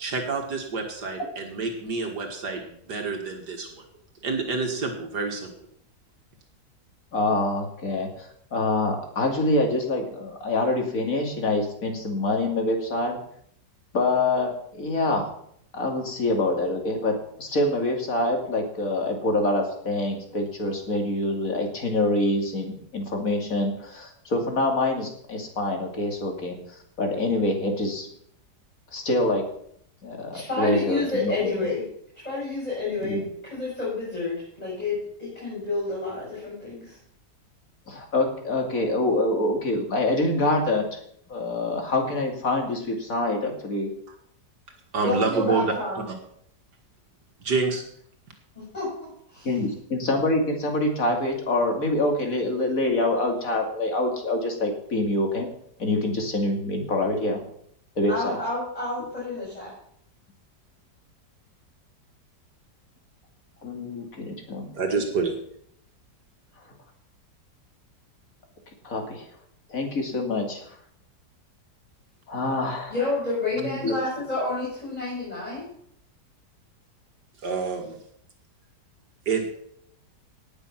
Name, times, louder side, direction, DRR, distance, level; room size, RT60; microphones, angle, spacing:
voice 1, 0.0-3.8 4.2-5.5 44.9-45.7 47.4-47.8 64.7-65.4 77.4-78.0 79.3-79.6, right 4 dB, 75° right, 3 dB, 2.3 m, -27 dB
voice 2, 7.1-13.2 13.9-15.3 15.7-26.6 27.0-28.1 28.9-29.4 30.0-31.6 33.0-33.3 37.9-40.8 41.3-43.9 49.4-55.5 55.8-57.4 58.0-58.4 63.6-64.8 68.8-69.2 69.7-70.6 72.3-72.9 73.5-73.9, left 2 dB, 50° left, 3 dB, 2.9 m, -26 dB
voice 3, 30.3-31.8 32.2-37.0 45.0-46.0 48.6-49.5 58.1-59.7 72.9-75.7, left 2 dB, 20° left, -6 dB, 7.4 m, -29 dB
18.5 x 6.9 x 5.9 m, 0.67 s
omnidirectional pair, 1.8 m